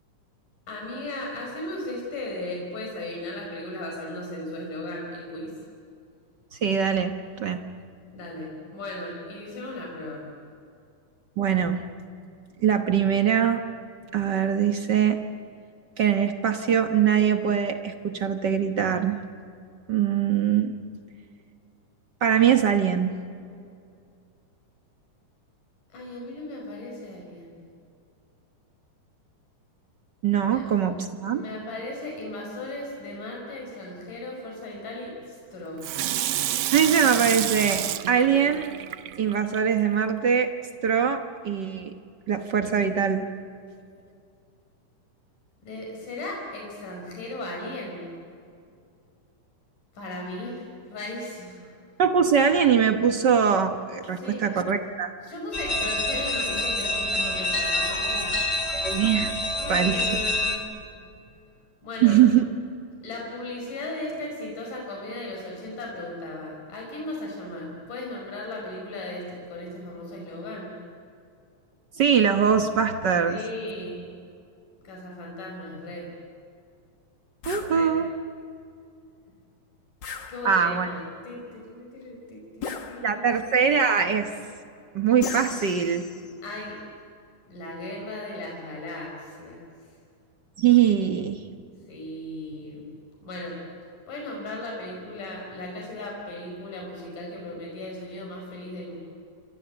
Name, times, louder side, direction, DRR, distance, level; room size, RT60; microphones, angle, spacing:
voice 1, 0.7-5.5 8.1-10.3 25.9-27.6 30.5-30.6 31.2-35.8 45.6-48.1 49.9-51.7 54.2-54.4 55.2-58.4 59.6-60.7 61.8-62.2 63.0-70.7 73.3-74.1 74.8-76.1 77.7-77.9 80.3-83.4 86.4-86.8 87.5-89.6 91.9-92.9 93.2-93.6 94.1-99.0, left 1 dB, 80° left, 0 dB, 7.0 m, -36 dB
voice 2, 6.5-7.6 11.4-11.8 12.6-13.6 14.1-15.2 16.0-19.2 19.9-20.7 22.2-23.1 30.2-31.4 36.7-38.7 39.2-40.5 40.8-41.9 42.3-43.3 52.0-55.1 58.7-59.3 59.7-60.0 62.0-62.4 72.0-73.4 77.5-78.1 80.4-81.0 83.0-84.3 84.9-86.1 90.6-91.4, right 8 dB, 65° right, 7 dB, 1.0 m, -22 dB
Water tap faucet / Sink (filling or washing), 35.8-39.6 40.1-40.2, right 13 dB, 85° right, 1.3 m, -29 dB
sound 1, 55.5-60.6, left 1 dB, 25° left, 2.3 m, -27 dB
sound 2, 77.4-77.7 80.0-80.8 82.6-83.4 85.2-86.3, left 5 dB, 40° left, 2.0 m, -37 dB
28.0 x 25.0 x 8.0 m, 2.4 s
omnidirectional pair, 3.7 m